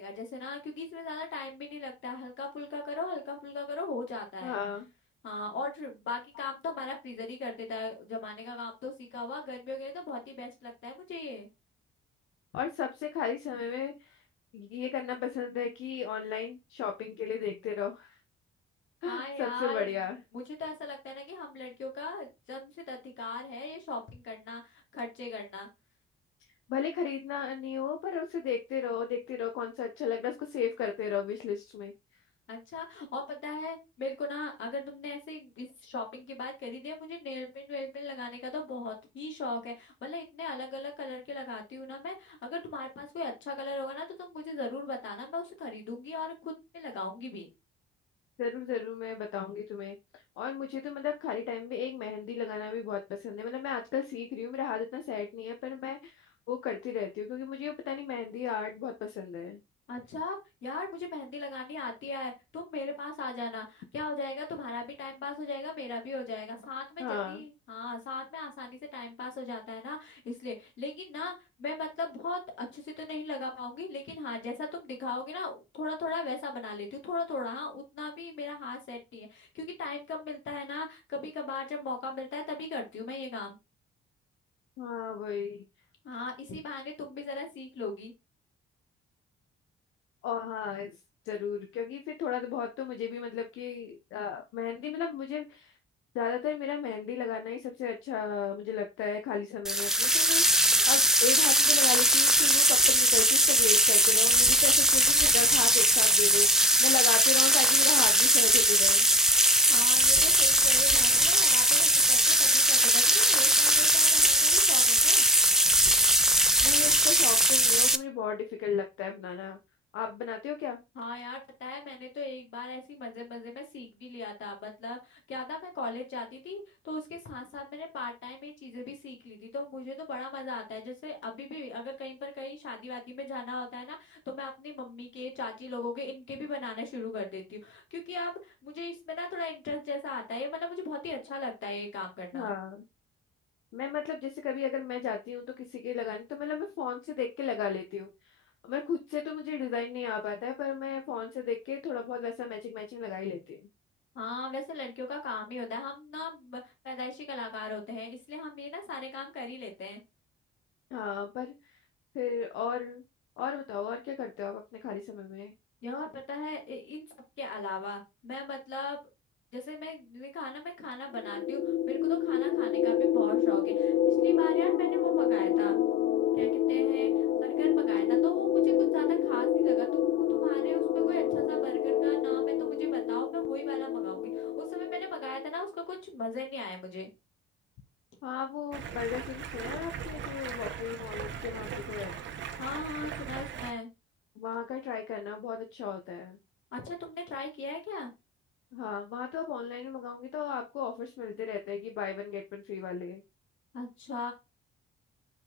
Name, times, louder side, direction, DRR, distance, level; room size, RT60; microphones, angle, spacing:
voice 1, 0.0-4.6 5.2-11.5 19.0-19.8 20.3-25.7 32.5-47.5 59.9-83.6 86.0-88.1 109.7-115.2 120.9-142.5 154.1-160.0 165.8-167.1 167.4-169.0 169.5-175.8 176.3-187.1 192.6-193.9 196.7-198.1 203.7-204.3, left 3 dB, 70° left, 2 dB, 2.9 m, -38 dB
voice 2, 4.4-4.9 12.5-14.2 14.5-18.2 19.0-20.2 26.7-31.9 48.4-50.0 50.4-59.6 67.0-67.4 84.8-85.6 90.2-90.9 91.3-95.8 96.1-106.5 106.8-109.1 116.6-119.6 119.9-120.8 142.3-142.8 143.7-153.7 160.9-161.5 162.1-163.0 163.4-165.5 188.2-192.2 194.4-196.4 198.7-203.2, left 8 dB, 90° left, 5 dB, 0.9 m, -35 dB
sound 1, 99.7-118.0, right 1 dB, ahead, 0.6 m, -22 dB
sound 2, 171.1-185.5, left 12 dB, 55° left, 0.4 m, -28 dB
Stream, 188.7-193.7, right 8 dB, 65° right, 1.0 m, -39 dB
5.5 x 4.9 x 3.9 m, 0.24 s
cardioid pair, 90°, 20 cm